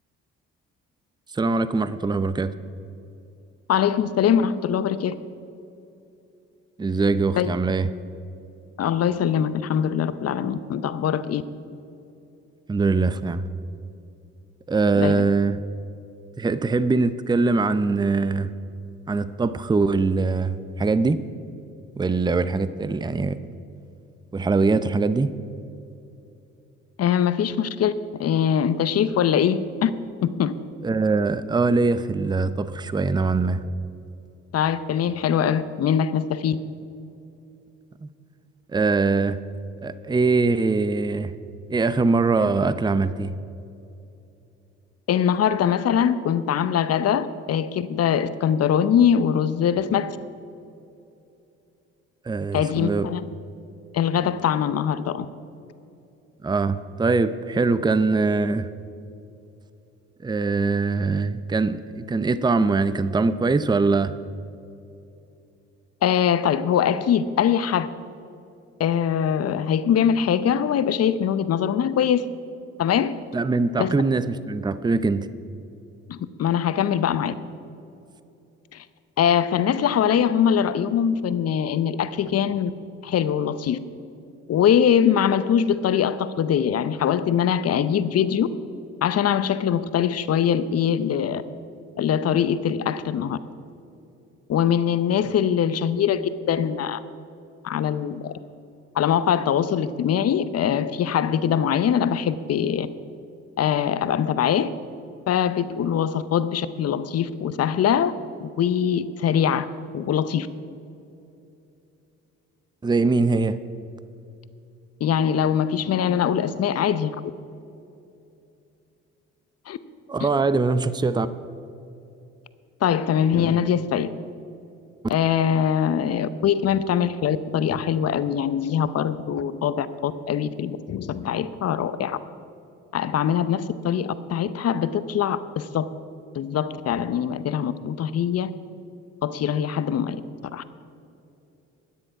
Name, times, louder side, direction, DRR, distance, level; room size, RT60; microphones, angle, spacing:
voice 1, 1.3-2.5 6.8-7.9 12.7-13.5 14.7-15.6 16.4-18.5 19.1-21.2 22.0-23.4 24.3-25.3 30.8-33.6 38.0-38.1 38.7-39.4 39.8-41.3 41.7-43.3 52.3-53.1 56.4-58.7 60.2-64.1 73.3-75.3 112.8-113.6 120.1-121.3, right 3 dB, 15° right, 13 dB, 0.6 m, -22 dB
voice 2, 3.7-5.1 7.4-7.5 8.8-11.4 15.0-15.2 27.0-27.9 28.2-29.9 30.2-30.5 34.5-36.6 45.1-50.1 52.5-53.2 53.9-55.3 66.0-67.9 68.8-72.3 72.8-73.1 73.8-73.9 76.1-77.3 78.7-78.8 79.2-82.7 83.0-83.8 84.5-88.5 89.0-91.4 92.0-93.4 94.5-96.2 96.5-97.0 97.6-98.3 98.9-102.9 103.6-104.7 105.3-108.1 108.4-109.7 109.9-110.5 115.0-117.2 119.7-119.8 120.2-120.3 122.8-124.1 125.1-132.2 132.9-135.8 136.3-138.5 139.2-140.2 140.5-140.6, left 8 dB, 50° left, 14 dB, 0.7 m, -22 dB
14.0 x 9.9 x 4.8 m, 2.8 s
hypercardioid pair, 55°, 33 cm